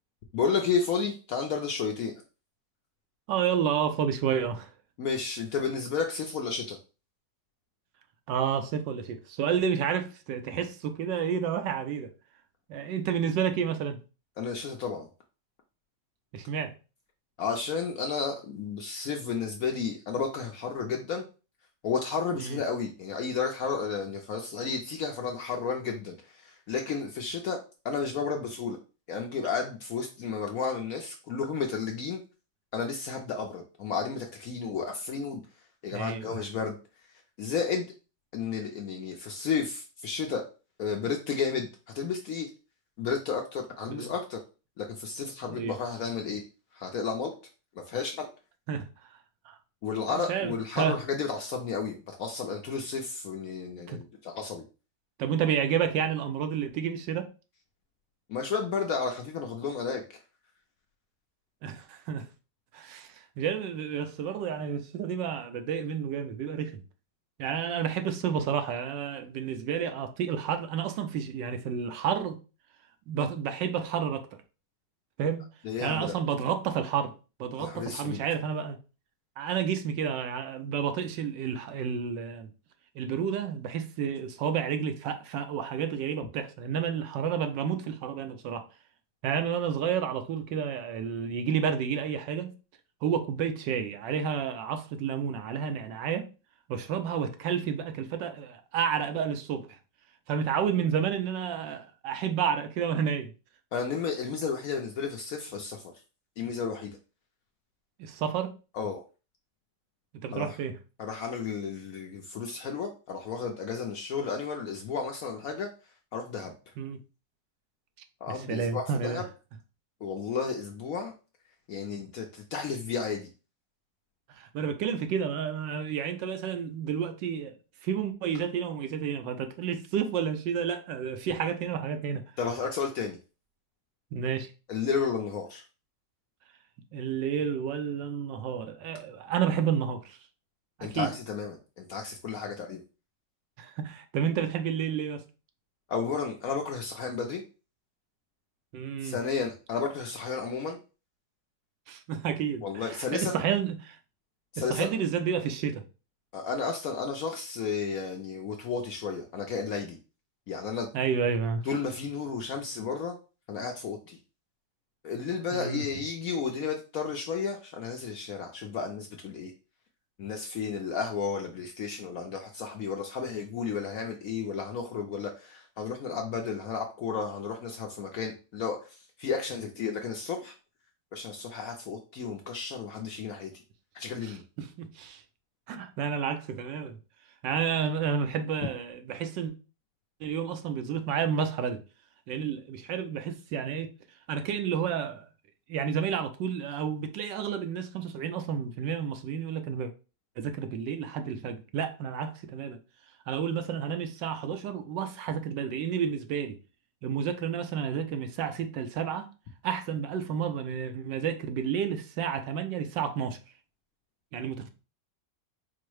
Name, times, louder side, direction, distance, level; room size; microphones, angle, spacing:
voice 1, 0.3-2.2 5.0-6.8 14.4-15.1 17.4-21.3 21.8-28.8 29.1-32.2 32.7-35.4 35.8-36.8 37.4-37.9 38.3-40.5 40.8-42.5 43.0-44.4 44.8-46.4 46.7-47.3 47.9-48.3 49.8-54.6 58.3-60.2 75.6-76.1 77.6-78.2 103.7-105.9 106.4-107.0 108.7-109.0 110.3-110.6 111.0-115.7 116.1-116.5 118.2-119.2 120.0-121.1 121.7-123.3 132.4-133.2 134.7-135.6 140.8-142.8 145.9-147.4 149.0-150.8 152.6-153.4 154.5-154.9 156.3-160.0 160.5-160.9 161.7-163.2 163.5-164.2 165.0-169.5 170.2-180.5 181.1-183.5 183.9-184.4, left 5 dB, 70° left, 0.8 m, -32 dB
voice 2, 3.3-4.7 8.3-12.1 12.7-14.0 16.3-16.7 22.4-22.6 35.9-36.4 44.0-44.1 45.5-45.7 48.7-48.9 49.5-49.6 50.1-51.0 53.9-54.0 55.2-57.3 61.6-62.3 62.7-66.8 67.4-72.4 73.1-74.3 75.2-75.5 75.8-77.1 77.4-78.8 79.4-82.5 82.9-88.6 89.2-92.5 93.0-96.3 96.7-99.7 100.3-103.3 108.0-108.5 110.2-110.7 116.8-117.0 118.3-119.2 124.3-127.6 127.8-132.2 134.1-134.5 136.9-140.2 140.8-141.1 143.6-145.2 148.7-149.2 151.9-154.0 154.6-155.8 160.9-161.6 165.5-165.8 184.2-185.2 185.7-187.0 187.4-189.5 190.2-191.8 192.3-193.9 194.3-195.3 195.7-199.9 200.4-202.8 203.3-206.6 207.0-209.3 209.6-213.4 214.3-214.7, right 8 dB, 80° right, 1.3 m, -30 dB
4.5 x 2.0 x 4.6 m
omnidirectional pair, 1.9 m